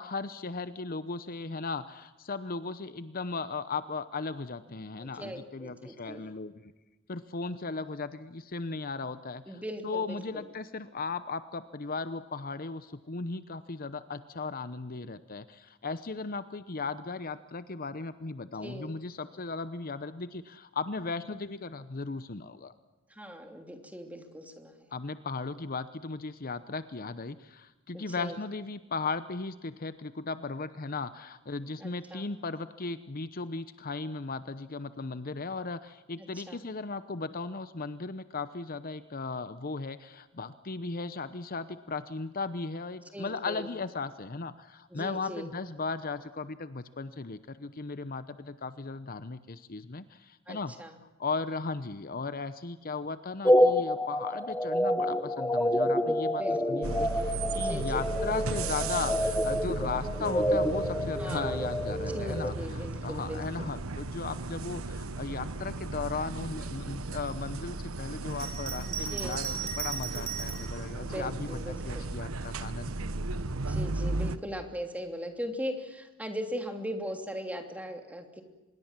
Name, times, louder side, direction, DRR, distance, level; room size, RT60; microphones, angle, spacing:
voice 1, 0.0-6.7 7.1-22.7 24.9-50.7 51.2-56.4 56.7-62.5 63.0-72.9, left 4 dB, 45° left, 13 dB, 0.8 m, -36 dB
voice 2, 5.0-6.2 9.5-10.4 18.6-18.9 23.1-24.8 27.9-28.4 31.8-32.3 36.2-36.6 43.1-43.7 44.9-45.5 50.5-50.9 56.3-57.0 57.5-58.0 61.2-61.7 62.1-63.7 68.9-69.4 71.0-72.1 73.7-78.4, equal, 5° right, 5 dB, 3.1 m, -39 dB
sound 1, 53.4-62.6, left 1 dB, 10° left, 1.2 m, -28 dB
sound 2, 56.8-74.4, right 2 dB, 90° right, 1.2 m, -35 dB
Bell, 68.3-70.7 71.5-72.4, right 7 dB, 30° right, 5.9 m, -37 dB
25.5 x 22.0 x 7.5 m, 1.1 s
head